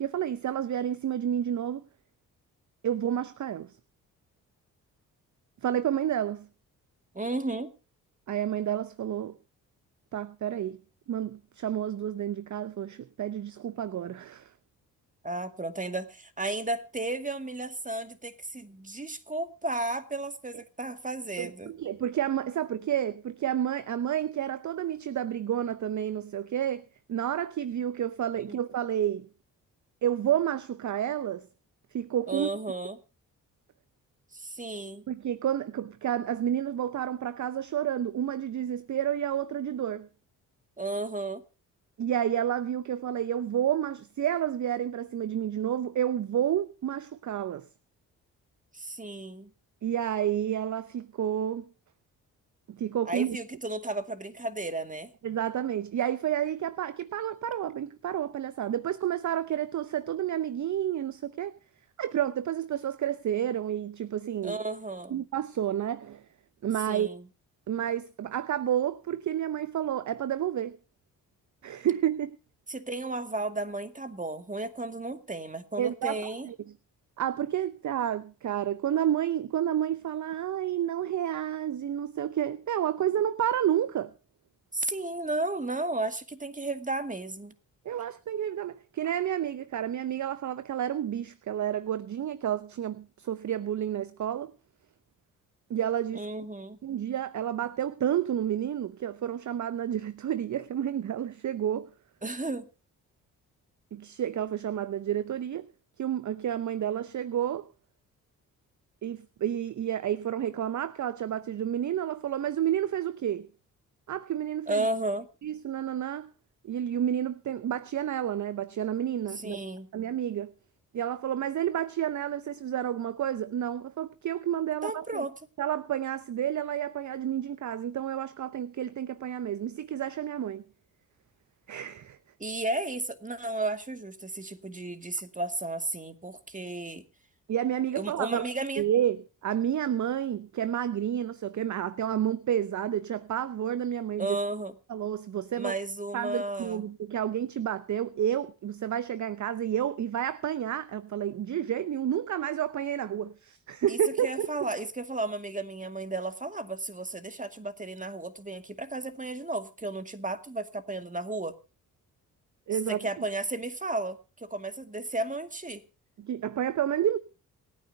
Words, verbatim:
E eu falei, se elas vierem em cima de mim de novo, eu vou machucar elas. Falei pra mãe delas. Uhum. Aí a mãe delas falou, tá, peraí. Chamou as duas dentro de casa e falou, pede desculpa agora. Ah, pronto, ainda, ainda teve a humilhação de ter que se desculpar pelas coisas que tava Por fazendo. quê? Porque a mãe, sabe por quê? Porque a mãe, a mãe que era toda metida brigona também, não sei o quê, na hora que viu que eu falei, que eu falei, eu vou machucar elas, ficou com. Uhum. Sim. Porque, quando, porque a- as meninas voltaram para casa chorando, uma de desespero e a outra de dor. Uhum. E aí ela viu que eu falei, eu vou, machu- se elas vierem para cima de mim de novo, eu vou machucá-las. Sim. E aí ela ficou, ficou Aí com. viu que tu não tava pra brincadeira, né? Exatamente. E aí foi aí que, a, pa- que parou, parou, a brin- parou a palhaçada. Depois começaram a querer to- ser tudo minha amiguinha, não sei o quê. Aí pronto, depois as pessoas cresceram e, tipo assim, Uhum. passou, né? Mas, Sim. mas acabou porque minha mãe falou, é para devolver. Se tem um aval da mãe, tá bom. Ruim é quando não tem, mas quando tem. Exatamente. Ah, porque, ah, cara, quando a mãe, quando a mãe fala, ai, não reage, não sei o quê, meu, a coisa não para nunca. Sim, não, não. Acho que tem que revidar mesmo. Eu acho que tem que evitar. Que nem a minha amiga, cara. Minha amiga, ela falava que ela era um bicho, porque ela era gordinha, que ela tinha, sofria bullying na escola. E ela disse que Uhum. um dia ela bateu tanto no menino que foram chamados na diretoria, que a mãe dela chegou, e que, che- que ela foi chamada na diretoria, que, o- que a mãe dela chegou e, e, e aí foram reclamar porque ela tinha batido o menino. Ela falou, mas o menino fez o quê? Ah, porque o menino fez Uhum. isso, nananã. E, ele, e o menino tem- batia nela, né? Batia na menina, na, Sim. na minha amiga. E ela falou, mas ele batia nela e vocês fizeram alguma coisa? Não. Ela falou, porque eu que mandei ela Então bater. pronto. Se ela apanhasse dele, ela ia apanhar de mim de em casa. Então eu acho que, ela tem, que ele tem que apanhar mesmo. E se quiser, chame minha mãe. E é isso. Não, eu acho justo esse tipo de, de situação assim, porque E a minha amiga uma, uma falava, amiga minha. "E a minha mãe, que é magrinha, não sei o quê, mas ela tem uma mão pesada, eu tinha pavor da minha mãe. O dia que Uhum. ela falou, se você voltar Mais pra casa de novo uma. porque alguém te bateu, eu, você vai chegar em casa e eu e vai apanhar. Eu falei, de jeito nenhum, nunca mais eu apanhei na rua. Isso que eu ia falar, isso que eu ia falar, uma amiga minha, a mãe dela falava, se você deixar te baterem na rua, tu vem aqui pra casa e apanha de novo, porque eu não te bato, vai ficar apanhando na rua. Se você quer Exato. apanhar, você me fala, que eu começo a descer a mão em ti. Que apanha pelo menos de mim.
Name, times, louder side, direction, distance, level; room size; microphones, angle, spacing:
voice 1, 0.0-1.9 2.8-3.7 5.6-6.5 8.3-9.4 10.1-10.8 11.1-14.5 21.4-29.3 30.0-31.5 31.9-32.5 35.1-40.1 42.0-47.7 49.8-51.7 52.7-53.4 55.2-61.5 62.0-64.6 65.1-66.2 66.6-67.1 67.7-70.8 71.6-72.4 75.8-76.5 77.2-84.1 87.8-94.5 95.7-96.3 96.8-101.9 103.9-105.7 106.0-107.7 109.0-113.5 114.1-114.9 115.4-116.3 116.6-119.6 119.9-120.5 120.9-125.2 125.6-130.6 131.7-132.2 137.5-138.5 138.8-144.4 144.9-145.8 146.1-154.7 162.7-163.1 166.2-167.2, right 10 dB, 40° right, 0.7 m, -30 dB
voice 2, 7.1-7.7 15.2-21.7 28.5-28.6 32.3-33.0 34.3-35.0 40.8-41.4 48.7-49.5 53.1-55.1 64.4-65.2 66.9-67.2 72.7-76.5 84.7-87.5 96.1-96.8 102.2-102.7 114.7-115.3 119.4-119.9 124.8-125.3 132.4-137.0 138.0-138.8 144.2-144.7 145.6-146.8 153.9-161.6 162.9-165.8, right 2 dB, 15° right, 2.2 m, -33 dB
28.0 x 9.6 x 2.8 m
hypercardioid pair, 40°, 44 cm